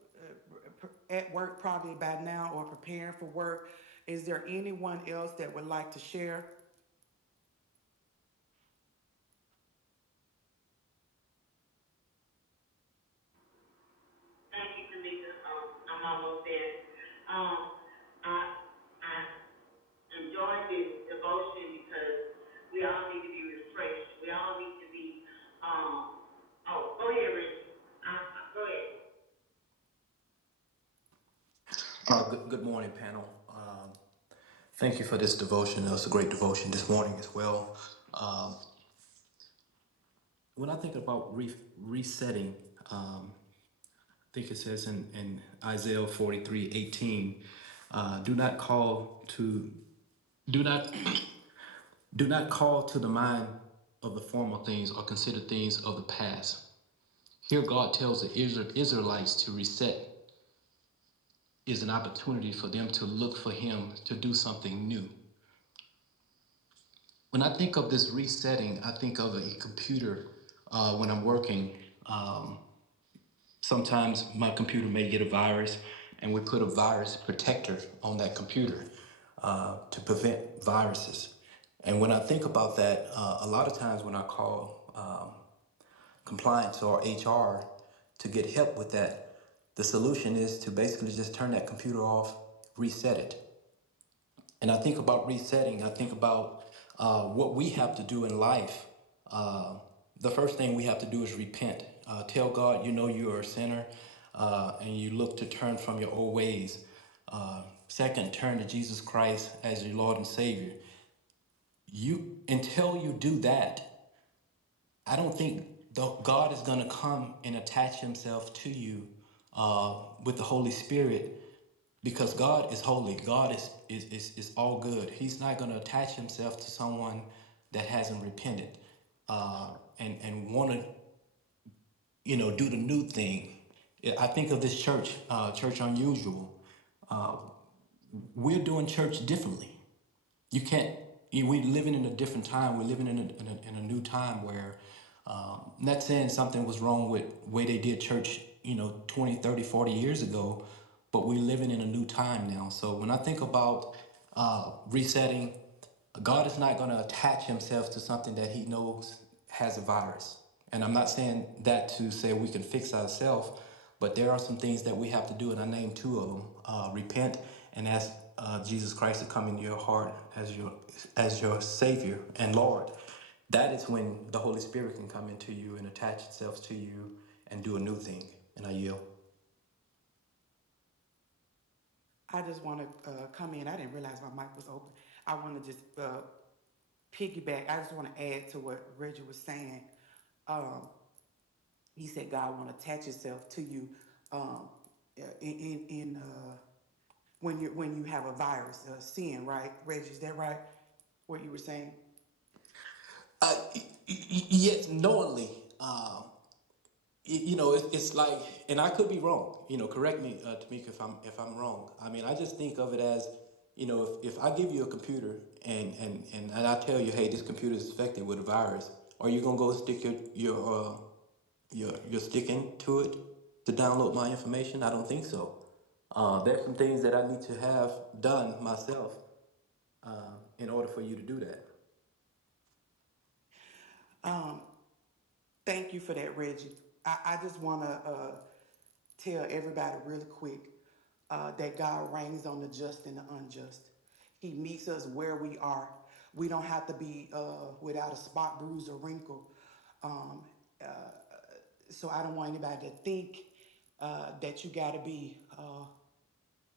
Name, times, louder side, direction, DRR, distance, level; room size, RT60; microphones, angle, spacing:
voice 1, 0.1-6.4 31.8-32.0 50.9-51.2 182.3-186.2 187.1-190.2 190.5-190.9 192.0-194.0 194.3-194.7 195.2-196.6 197.4-200.6 201.3-202.0 233.5-234.7 235.7-236.7 237.0-238.4 239.2-240.6 241.3-243.8 244.4-250.5 250.8-251.6 251.9-253.7 254.0-255.9, right 4 dB, 30° right, 9 dB, 0.4 m, -39 dB
voice 2, 14.5-19.6 20.1-29.0, right 1 dB, 55° right, -3 dB, 2.2 m, -37 dB
voice 3, 31.7-34.0 34.8-38.6 40.6-42.5 42.9-43.3 44.3-49.8 50.5-51.3 51.6-51.8 52.1-53.5 54.0-56.6 57.4-60.0 61.7-65.1 67.3-70.2 70.7-72.6 73.6-81.6 81.8-85.4 86.0-87.6 88.2-89.2 89.8-92.3 92.8-93.3 94.6-96.5 96.7-98.8 99.3-99.8 100.2-101.8 102.1-111.0 111.9-112.2 112.5-113.7 115.1-115.6 115.9-119.1 119.5-121.3 122.0-127.4 127.7-128.7 129.3-130.9 132.3-133.6 134.0-136.5 137.1-137.4 138.1-139.7 140.5-140.9 141.3-150.8 151.1-154.0 154.3-155.5 156.1-159.2 159.5-160.3 160.7-168.1 168.4-177.1 177.5-178.3 178.6-179.0 202.7-206.3 207.3-213.3 213.8-215.4 215.6-218.9 219.2-221.0 221.7-223.1 223.7-225.5 226.1-229.1 230.0-231.6, right 4 dB, 80° right, 8 dB, 0.6 m, -31 dB
7.0 x 4.8 x 4.9 m, 0.89 s
head